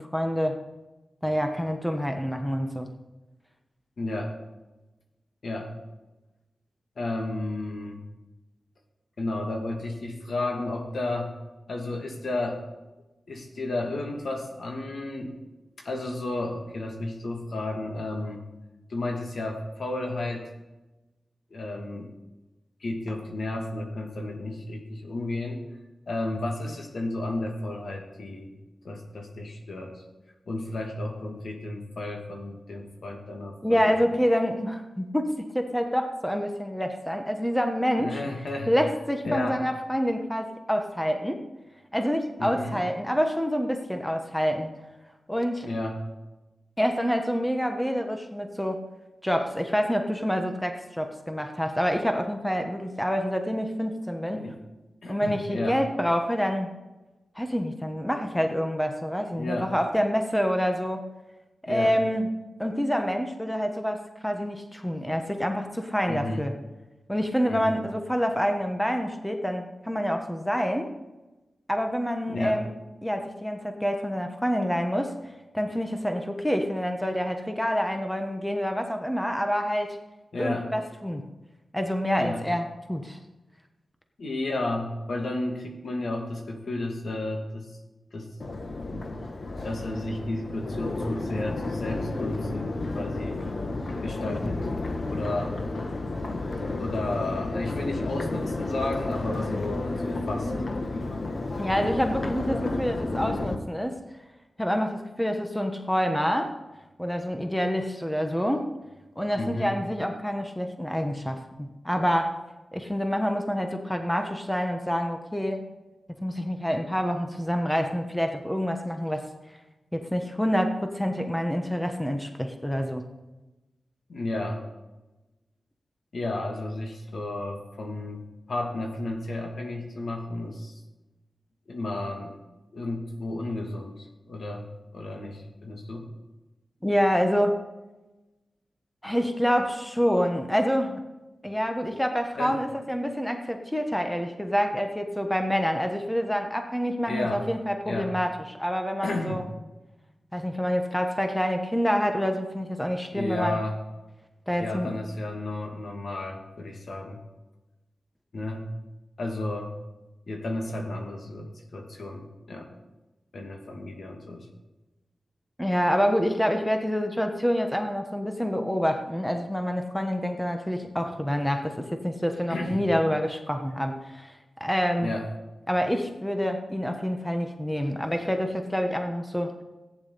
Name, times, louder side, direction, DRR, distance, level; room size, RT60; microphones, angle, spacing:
voice 1, 0.1-0.6 1.2-2.9 33.6-38.2 38.7-41.4 41.9-44.7 45.3-45.7 46.8-48.8 49.2-54.4 55.1-56.7 57.4-61.1 61.7-62.3 62.6-66.5 67.1-70.9 71.7-72.7 73.0-75.1 75.5-80.0 80.4-81.2 81.7-83.2 101.6-104.0 104.6-106.5 107.0-108.7 109.2-112.3 112.7-115.7 116.2-119.2 119.9-123.0 136.8-137.6 139.0-141.0 141.4-149.4 150.3-153.6 154.5-155.0 165.6-174.3 174.6-175.1 175.7-179.5, equal, 5° left, 5 dB, 1.2 m, -27 dB
voice 2, 4.0-4.4 5.4-5.7 7.0-8.1 9.2-11.3 11.7-12.6 13.3-15.3 15.8-18.4 18.9-20.5 21.5-22.1 22.8-25.6 26.1-28.5 28.8-30.0 30.5-34.0 38.0-38.7 39.2-39.6 42.4-42.8 45.6-46.0 54.3-54.6 55.0-55.8 59.3-59.7 61.7-62.0 66.1-66.5 67.5-67.8 72.3-72.6 80.3-80.7 82.2-82.4 84.2-87.7 88.1-88.3 88.8-89.1 89.6-93.4 94.0-94.7 95.1-95.6 96.5-100.5 109.3-109.7 124.1-124.6 126.1-130.8 131.7-132.3 132.7-136.1 142.4-142.6 147.1-147.4 147.8-148.1 149.0-149.4 153.1-153.8 154.6-157.2 158.3-158.7 159.2-159.7 160.3-162.7 163.3-164.5 170.8-170.9 172.5-172.8 175.0-175.3, left 2 dB, 70° left, 1 dB, 2.4 m, -32 dB
Crowd, 88.4-103.5, left 2 dB, 50° left, 1.3 m, -31 dB
15.0 x 9.7 x 4.3 m, 1.1 s
wide cardioid pair, 90°, 0 cm